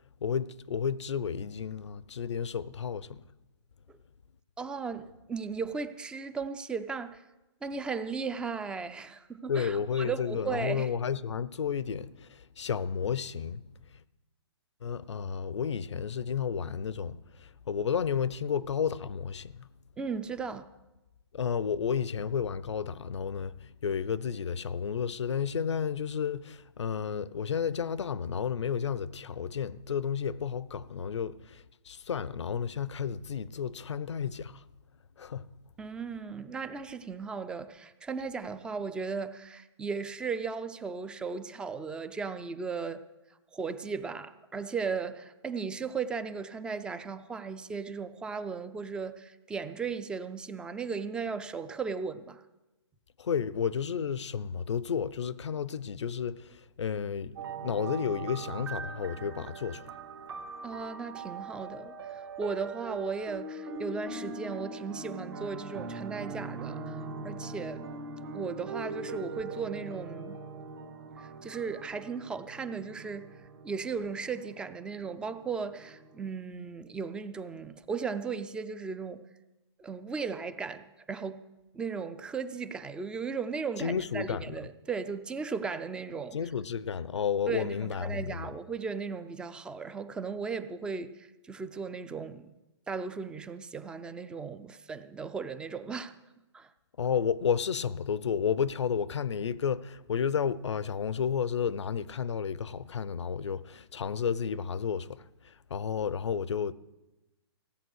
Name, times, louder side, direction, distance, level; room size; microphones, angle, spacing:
voice 1, 0.2-3.2 9.5-13.6 14.8-19.7 21.3-34.6 35.2-35.4 53.2-57.4 57.6-59.9 83.8-84.6 86.3-88.5 97.0-106.7, left 7 dB, 85° left, 0.7 m, -32 dB
voice 2, 4.6-7.2 7.6-10.9 20.0-20.7 35.8-43.0 43.5-52.4 60.6-67.0 67.2-67.9 68.3-70.4 71.2-73.3 73.6-79.2 79.8-81.4 81.7-86.4 87.5-92.5 92.9-96.2 96.5-96.7, right 5 dB, 5° right, 0.4 m, -36 dB
sound 1, 57.4-76.3, right 4 dB, 65° right, 1.8 m, -41 dB
16.5 x 8.6 x 6.4 m
hypercardioid pair, 145°, 14 cm